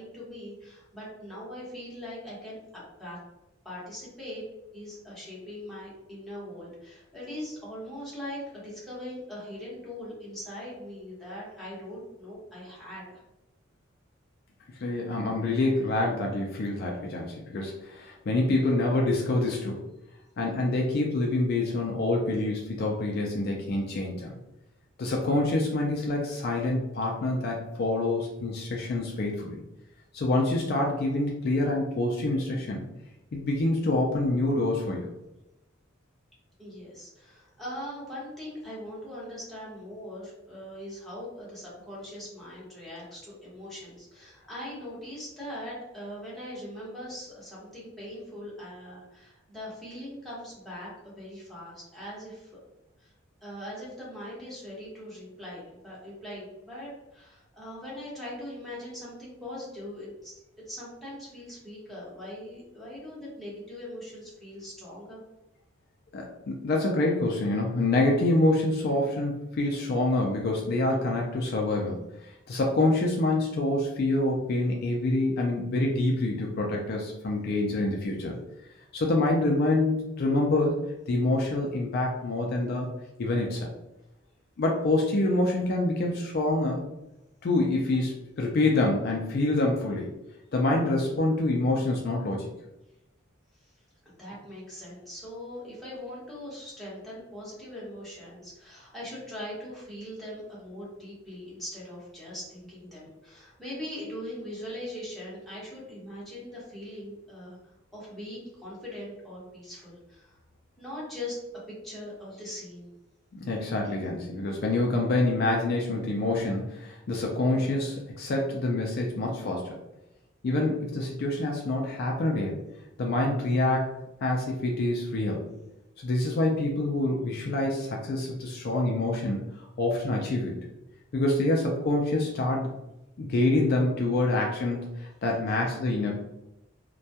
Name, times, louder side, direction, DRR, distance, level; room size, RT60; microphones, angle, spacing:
voice 1, 0.0-3.2 3.6-4.4 4.7-13.2 36.6-52.5 53.0-53.1 53.4-60.4 60.7-65.2 94.0-107.6 107.9-110.4 110.8-111.4 111.7-112.9, left 1 dB, ahead, -8 dB, 0.9 m, -41 dB
voice 2, 14.8-19.8 20.4-24.3 25.0-29.6 30.1-32.8 33.3-35.1 66.1-78.4 78.9-80.8 81.1-82.9 83.2-83.7 84.6-86.8 87.4-90.1 90.5-92.5 113.3-119.7 120.4-122.6 123.0-123.9 124.2-125.4 126.0-130.5 131.1-132.7 133.2-136.1, left 2 dB, 50° left, 0 dB, 0.3 m, -26 dB
2.2 x 2.2 x 2.7 m, 0.93 s
head